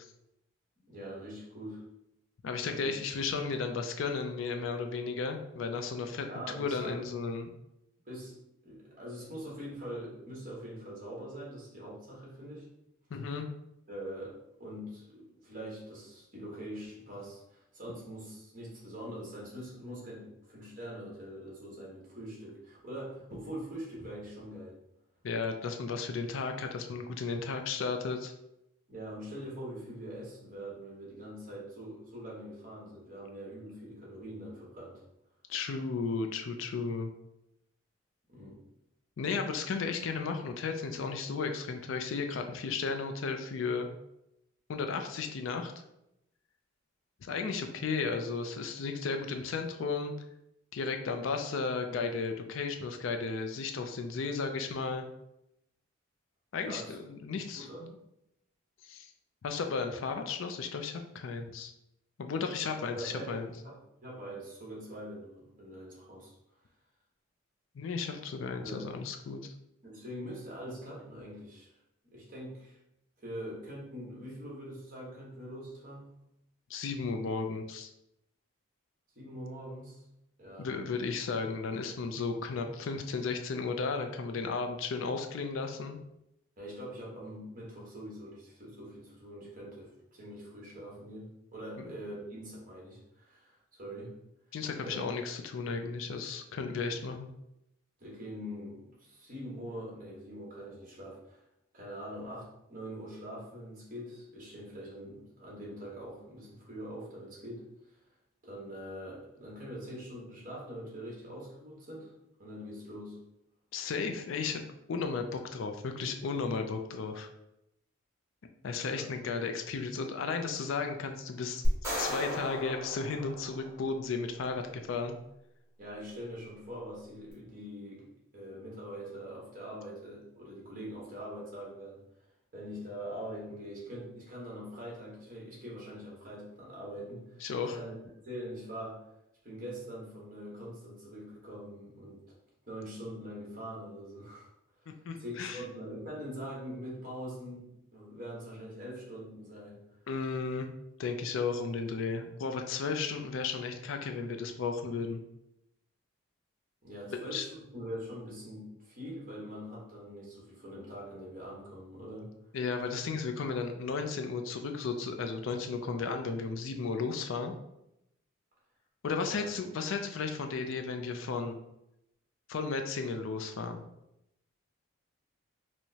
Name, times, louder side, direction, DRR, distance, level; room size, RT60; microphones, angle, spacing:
voice 1, 0.9-1.8 2.7-2.9 6.3-7.0 8.0-12.7 13.9-24.8 28.9-35.0 38.3-38.6 51.9-52.0 56.6-57.0 57.3-57.8 62.5-63.8 64.0-66.3 68.6-68.8 69.8-71.7 72.1-72.8 73.2-76.1 79.1-80.0 80.4-80.7 86.6-94.1 94.7-95.0 98.0-101.4 101.7-107.9 108.4-112.1 112.4-113.2 118.9-119.1 125.8-132.0 132.5-137.9 138.2-139.0 139.4-142.2 142.7-144.5 144.8-144.9 145.2-147.6 147.9-149.8 156.8-162.3 169.3-169.5, equal, 40° right, -4 dB, 1.3 m, -43 dB
voice 2, 2.4-6.3 6.6-7.5 13.1-13.5 25.2-28.3 35.5-37.1 39.2-43.9 44.7-45.7 47.2-50.1 50.7-55.0 56.5-58.0 58.8-59.1 59.4-61.7 62.2-63.5 67.7-69.5 76.7-77.9 80.6-86.0 91.8-91.9 94.5-97.3 113.7-114.6 114.9-117.3 118.6-125.2 137.4-137.8 144.9-145.6 150.1-150.7 151.0-155.2 157.1-157.5 162.5-167.5 169.0-171.6 172.5-173.8, left 4 dB, 70° left, 5 dB, 0.4 m, -34 dB
sound 1, 121.6-124.0, equal, 15° right, 1.5 m, -33 dB
4.5 x 2.1 x 2.8 m, 0.82 s
head